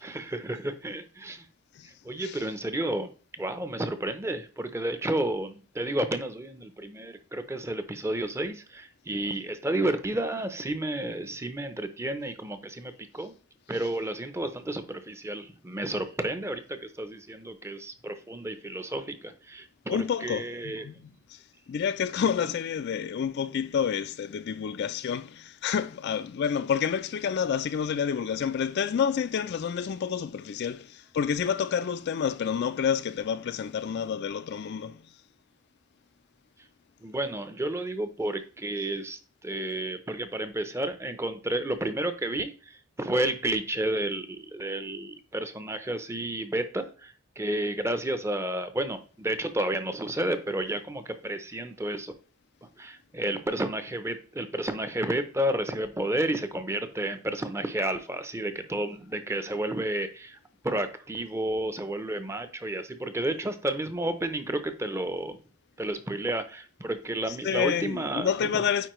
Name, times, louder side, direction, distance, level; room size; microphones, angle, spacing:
voice 1, 0.0-1.4 2.0-3.1 3.4-13.3 13.7-20.9 37.0-42.5 43.0-52.1 52.8-60.4 60.6-65.4 65.8-68.3, right 1 dB, 15° right, 0.5 m, -31 dB
voice 2, 19.9-21.4 21.7-35.0 67.4-68.9, left 7 dB, 55° left, 0.3 m, -29 dB
9.0 x 4.3 x 3.1 m
head